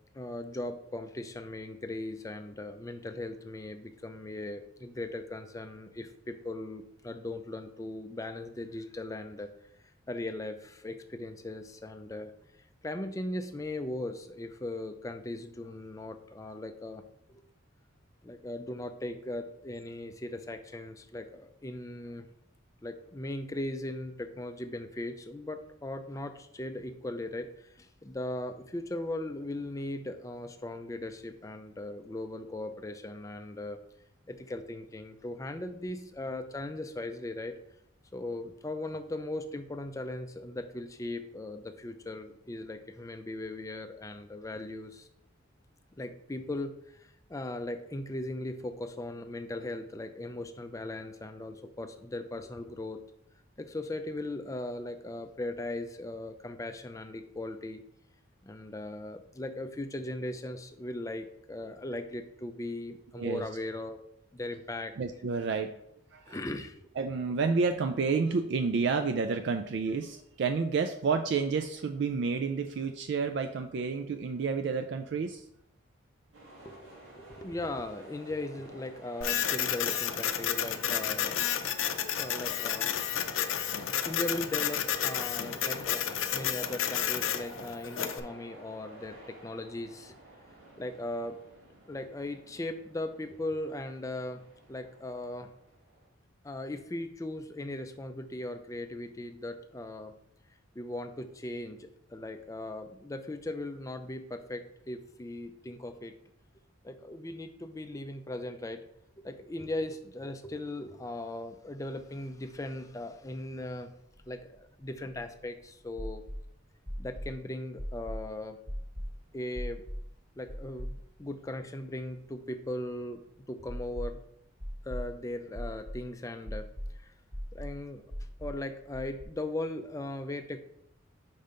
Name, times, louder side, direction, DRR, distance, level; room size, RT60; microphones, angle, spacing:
voice 1, 0.1-9.5 10.1-12.3 12.8-17.0 17.3-17.4 18.2-22.3 22.8-33.8 34.3-37.5 38.1-45.1 46.0-53.0 53.6-57.8 58.4-64.0 64.3-64.9 66.3-66.8 76.6-81.5 82.2-83.0 83.7-83.8 84.0-86.1 86.3-90.2 90.8-91.4 91.9-94.4 94.7-95.5 96.4-100.1 100.8-106.1 106.8-108.8 109.2-113.9 114.3-116.2 117.0-118.6 119.3-119.8 120.4-123.2 123.5-124.2 124.8-126.7 127.0-127.1 127.5-128.0 128.4-130.6, left 1 dB, 15° left, 7 dB, 0.4 m, -38 dB
voice 2, 65.0-65.7 66.1-66.4 67.0-75.4, right 5 dB, 55° right, 6 dB, 0.4 m, -30 dB
sound 1, 76.3-96.1, right 1 dB, 80° right, 1.9 m, -51 dB
Printer, 79.2-88.2, left 9 dB, 75° left, 0.5 m, -31 dB
sound 2, 112.2-112.3 112.5-112.6 114.1-115.4 116.0-116.4 116.9-117.3 117.8-118.2 118.7-119.1 119.5-120.1 120.5-121.3 121.6-121.7 123.7-124.2 124.6-125.1 125.5-126.0 126.5-126.9 127.3-127.7 128.1-128.6 128.9-129.2, equal, 35° right, 1.3 m, -38 dB
5.4 x 5.3 x 3.8 m, 0.74 s
head